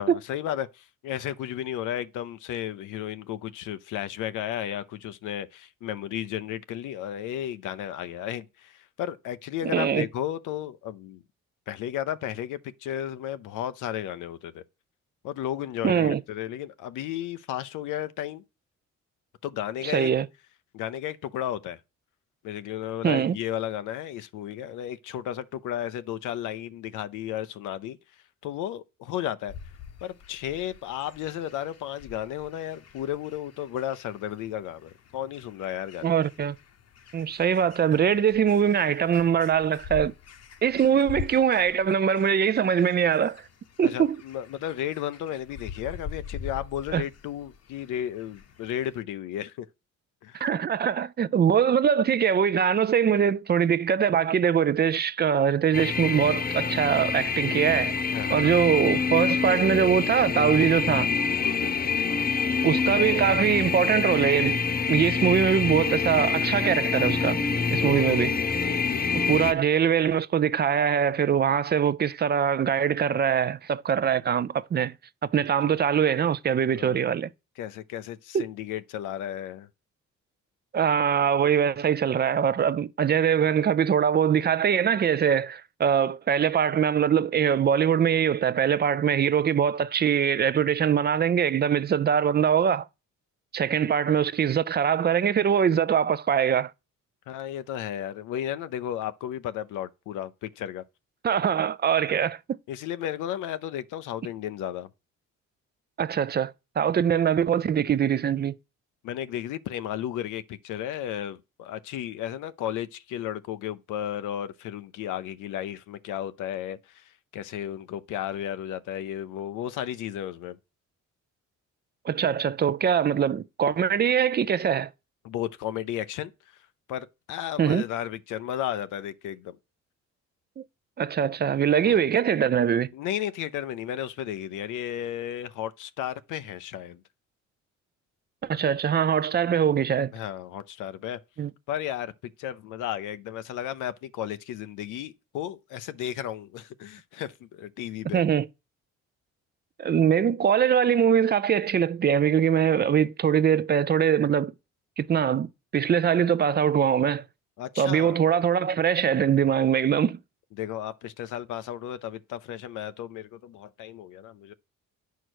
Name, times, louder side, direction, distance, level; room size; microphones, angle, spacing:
voice 1, 0.0-11.2 11.7-14.6 15.2-18.4 19.4-20.1 20.7-21.8 22.4-28.0 28.4-29.5 30.0-36.1 43.8-49.7 50.2-50.5 58.1-58.5 61.4-62.1 67.8-69.2 75.6-75.8 76.8-77.1 77.6-79.7 97.3-100.8 102.7-104.9 109.0-120.6 125.2-126.3 126.9-129.6 131.8-132.0 132.9-137.0 140.1-141.2 141.7-148.3 157.6-158.2 160.6-164.5, left 11 dB, 85° left, 0.6 m, -34 dB
voice 2, 9.7-10.0 15.8-16.2 19.8-20.3 23.0-23.4 36.0-36.6 37.1-40.1 40.6-43.4 43.8-44.2 46.9-47.0 50.3-57.9 58.3-61.1 62.6-64.6 64.9-67.4 67.7-68.4 69.3-74.9 75.2-77.3 78.3-78.4 80.7-92.9 93.5-96.7 101.2-102.6 106.0-108.5 122.1-124.9 127.6-127.8 131.0-132.9 138.4-140.1 141.4-141.5 148.1-148.5 149.8-154.5 155.0-157.2 157.8-160.2, right 8 dB, 35° right, 0.5 m, -23 dB
sound 1, 29.5-49.0, left 7 dB, 55° left, 1.0 m, -44 dB
sound 2, 55.7-69.5, left 5 dB, 30° left, 0.9 m, -26 dB
9.0 x 4.7 x 6.2 m
cardioid pair, 90°, 30 cm